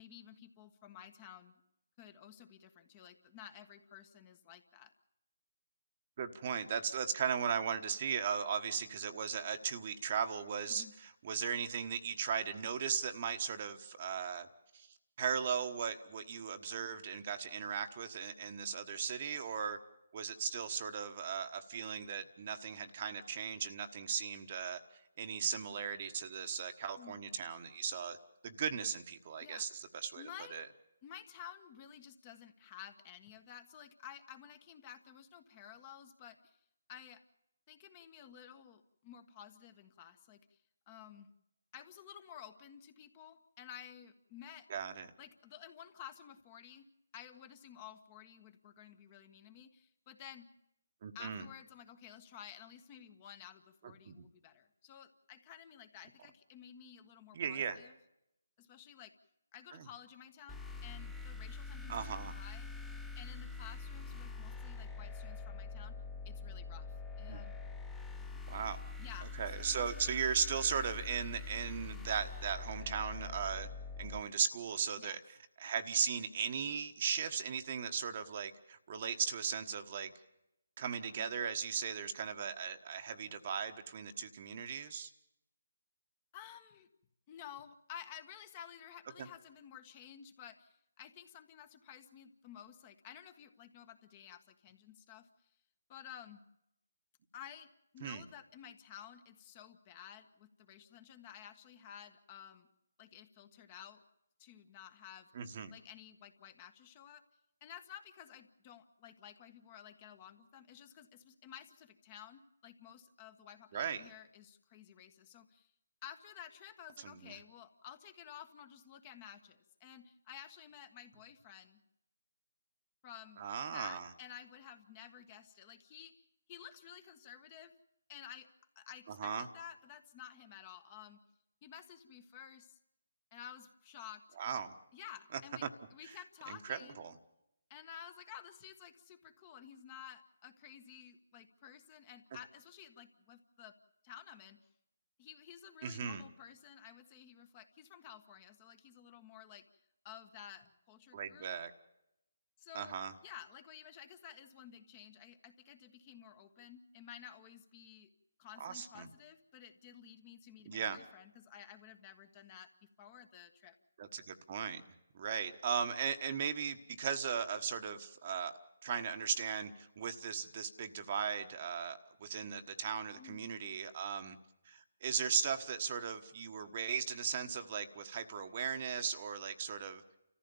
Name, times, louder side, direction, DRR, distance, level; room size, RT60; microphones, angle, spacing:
voice 1, 0.0-1.6 2.0-4.9 10.7-10.9 27.0-27.2 29.4-29.7 30.2-30.6 31.0-36.6 36.9-37.2 37.7-40.6 40.9-41.3 41.7-44.7 45.2-46.9 47.1-50.5 51.1-57.9 58.6-59.1 59.5-62.7 63.2-66.0 66.2-67.5 69.0-69.4 75.0-75.2 81.2-81.3 86.3-86.9 87.3-95.3 95.9-96.4 97.3-97.7 97.9-102.7 103.0-104.0 104.4-105.3 105.7-107.2 107.6-115.7 116.0-121.8 123.0-123.4 123.7-127.8 128.1-128.5 128.7-131.2 131.6-132.8 133.3-134.2 134.9-137.0 137.7-143.7 144.0-144.6 145.2-149.6 150.0-151.5 152.6-153.0 153.2-158.1 158.4-162.7 163.0-163.8 173.2-173.4, left 10 dB, 30° left, 9 dB, 1.5 m, -53 dB
voice 2, 6.2-14.5 14.7-14.9 15.2-19.8 20.1-24.8 25.2-28.2 28.4-30.2 30.5-30.7 44.7-45.1 51.0-51.4 54.1-54.3 57.3-57.8 59.7-59.9 61.9-62.3 67.3-67.4 68.5-68.8 69.3-73.7 74.0-75.2 75.6-80.1 80.8-85.1 89.2-89.3 98.0-98.2 105.3-105.7 113.7-114.1 117.0-117.4 123.4-124.1 129.2-129.5 134.4-134.7 135.3-135.7 136.5-137.1 145.8-146.2 151.1-151.7 152.7-153.1 158.6-159.1 160.6-161.0 164.0-164.8 165.1-168.5 168.8-174.4 174.7-180.0, right 7 dB, 40° right, 8 dB, 1.4 m, -37 dB
sound 1, 60.5-74.2, left 4 dB, 5° left, 1.3 m, -44 dB
30.0 x 14.5 x 7.2 m, 0.83 s
figure-of-eight pair, 155°, 0 cm